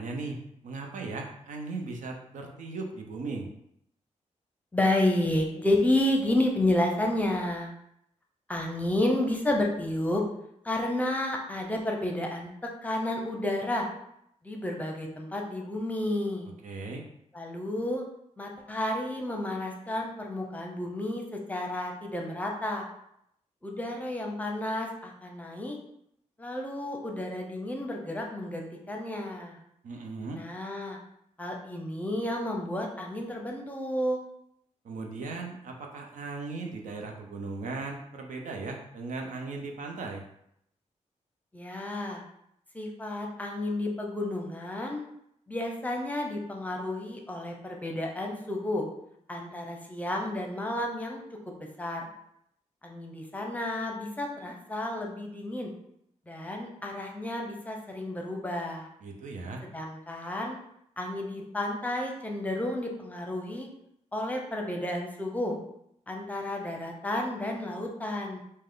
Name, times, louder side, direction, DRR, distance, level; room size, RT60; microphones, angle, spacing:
voice 1, 0.0-3.5 16.6-17.0 29.8-30.4 34.8-40.2 59.0-59.6, right 3 dB, 85° right, 2 dB, 0.7 m, -37 dB
voice 2, 4.7-7.7 8.5-10.2 10.6-12.5 12.8-13.9 14.4-16.5 17.3-18.0 18.4-22.9 23.6-25.8 26.4-29.6 30.3-31.0 31.4-34.2 41.5-42.2 42.7-45.0 45.5-48.9 49.3-52.0 52.8-55.7 56.3-58.9 59.6-60.6 61.0-63.7 64.1-65.6 66.1-68.4, left 1 dB, 10° left, 1 dB, 0.6 m, -31 dB
5.3 x 2.1 x 3.8 m, 0.76 s
wide cardioid pair, 130°, 13 cm